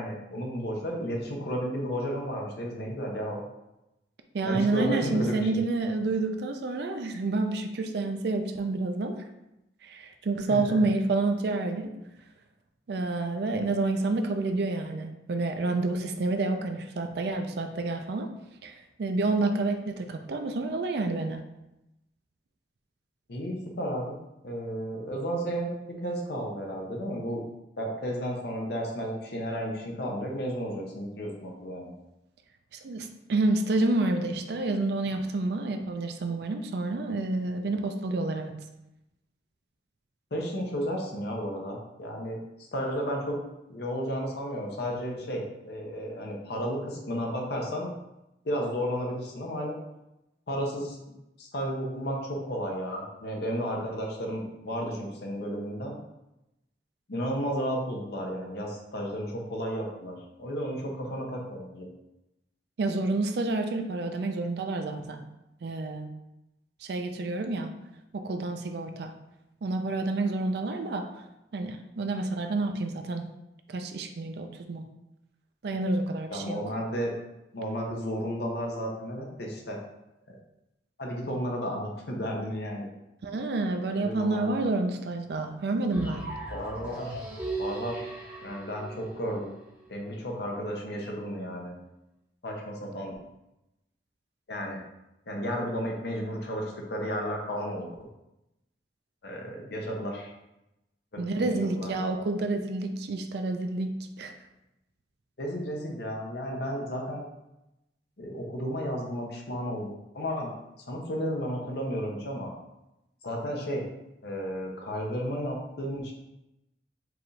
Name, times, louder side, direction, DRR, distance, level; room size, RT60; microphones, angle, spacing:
voice 1, 0.0-3.4 4.4-5.6 10.5-10.8 23.3-24.2 24.4-27.4 27.8-31.9 40.3-42.4 42.7-43.4 43.7-47.9 48.4-49.8 50.5-51.0 51.4-55.9 57.1-61.9 76.3-77.1 77.5-79.8 80.3-80.4 81.0-82.9 84.0-84.6 86.5-87.2 87.6-88.1 88.4-89.5 89.9-91.7 92.4-93.1 94.5-94.8 95.3-98.1 99.2-100.3 101.1-102.2 105.4-107.2 108.2-110.5 110.9-112.5 113.2-113.8 114.2-116.1, equal, 60° left, 0 dB, 0.7 m, -33 dB
voice 2, 4.3-9.2 9.8-11.9 12.9-18.3 18.6-21.4 32.7-38.5 62.8-65.2 65.6-66.1 66.8-67.7 68.1-69.1 69.6-71.1 71.5-73.2 73.7-74.8 75.6-76.6 83.2-86.3 101.2-103.9 104.2-104.3, right 2 dB, 60° right, 6 dB, 0.4 m, -29 dB
sound 1, 85.9-89.9, right 2 dB, 10° right, 1.2 m, -38 dB
4.7 x 2.6 x 3.2 m, 0.91 s
head